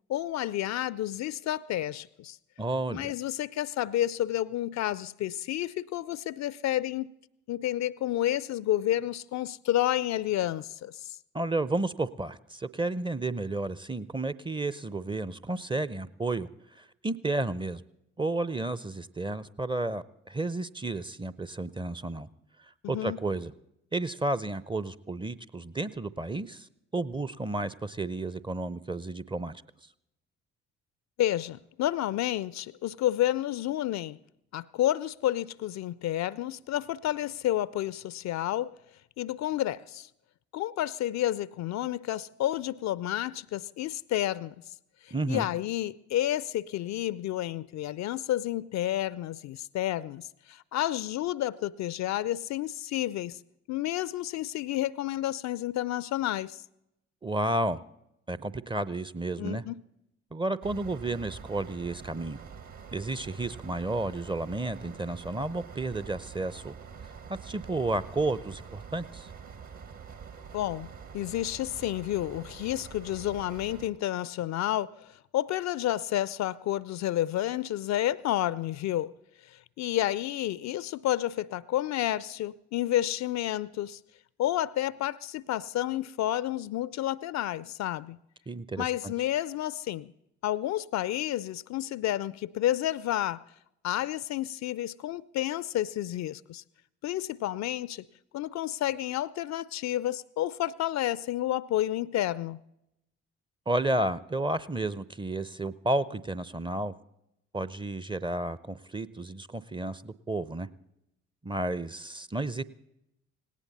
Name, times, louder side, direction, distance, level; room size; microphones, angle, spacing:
voice 1, 0.1-2.4 2.9-7.1 7.5-11.2 22.8-23.2 31.2-34.2 34.5-38.7 39.2-40.1 40.5-44.5 45.0-53.4 53.7-56.6 59.4-59.8 70.5-70.9 71.1-79.1 79.5-84.0 84.4-88.2 88.8-90.1 90.4-93.4 93.8-96.6 97.0-98.0 98.3-102.6, left 13 dB, 50° left, 0.5 m, -30 dB
voice 2, 2.6-3.1 11.3-17.8 18.2-22.3 22.9-23.5 23.9-26.7 26.9-29.6 45.1-45.5 57.2-57.8 58.3-59.6 60.3-62.4 62.9-66.8 67.3-69.3 88.5-89.1 103.7-107.0 107.5-110.7 111.4-112.6, right 2 dB, 15° right, 0.6 m, -32 dB
sound 1, 60.6-73.9, right 6 dB, 50° right, 1.7 m, -46 dB
18.0 x 18.0 x 4.1 m
figure-of-eight pair, 40°, 37 cm